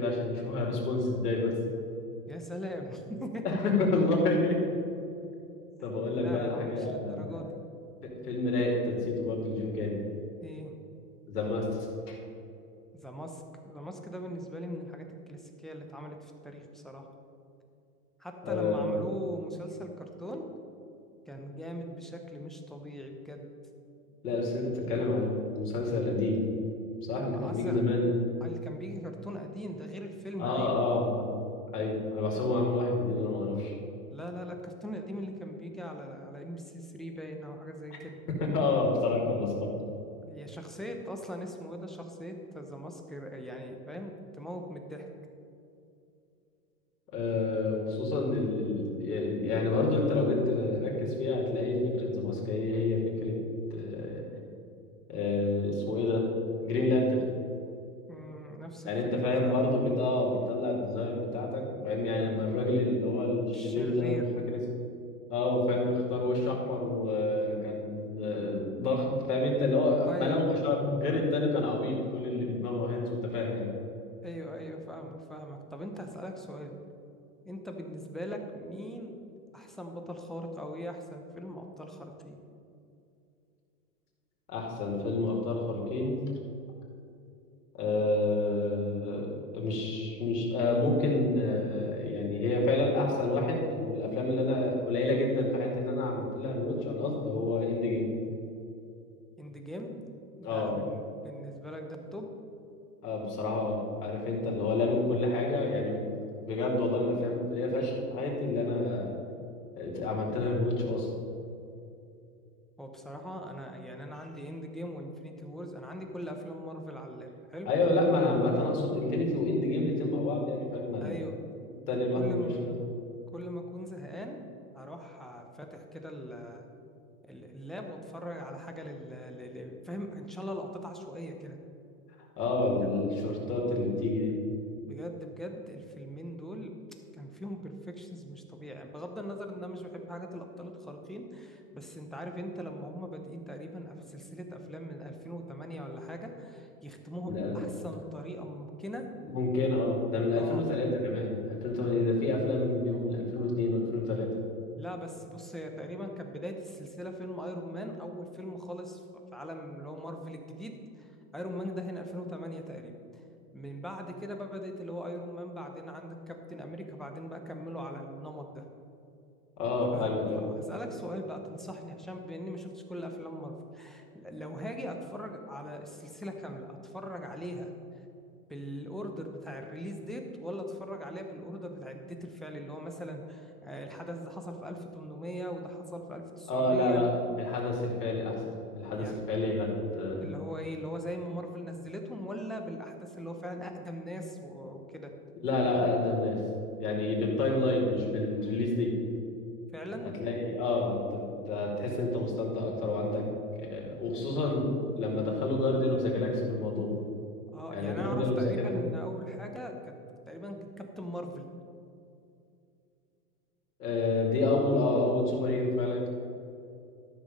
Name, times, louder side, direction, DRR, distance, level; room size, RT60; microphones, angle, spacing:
voice 1, 0.0-1.5 3.4-4.6 5.8-7.4 8.0-10.0 11.3-11.7 12.1-12.2 18.4-18.9 24.2-26.4 27.1-28.2 30.4-31.3 31.7-33.7 38.3-39.7 47.1-53.4 53.7-54.2 55.1-56.2 56.6-57.2 58.9-64.6 65.3-73.7 84.5-86.2 87.7-89.3 89.5-98.1 100.4-100.8 103.0-106.1 106.4-109.1 109.8-111.1 117.7-121.1 121.9-122.7 132.4-134.3 147.3-147.6 149.3-154.3 169.6-170.4 186.5-188.4 188.7-190.4 195.4-196.4 196.8-198.9 200.0-203.3 203.6-204.7 204.9-206.9 207.7-208.7 213.8-216.1, left 2 dB, 90° left, -2 dB, 2.6 m, -29 dB
voice 2, 2.3-3.4 6.1-7.6 10.4-10.8 13.0-17.1 18.2-20.5 21.3-23.5 27.2-27.8 28.4-30.8 33.1-33.2 34.1-38.2 40.2-45.1 58.1-58.9 59.2-59.6 63.5-64.3 70.0-70.4 74.2-76.7 77.4-79.2 79.5-82.4 99.4-100.0 100.4-102.3 112.8-117.7 121.0-121.4 122.2-122.9 123.3-124.4 124.7-126.7 127.3-131.6 132.8-132.9 134.8-136.7 137.1-149.1 150.3-150.6 154.8-159.0 159.3-163.2 163.5-168.6 169.8-177.7 178.5-187.0 189.0-189.2 190.2-195.1 199.7-200.2 207.5-210.0 210.3-211.5, equal, ahead, 2 dB, 0.8 m, -41 dB
13.0 x 6.2 x 5.2 m, 2.6 s
hypercardioid pair, 130°, 46 cm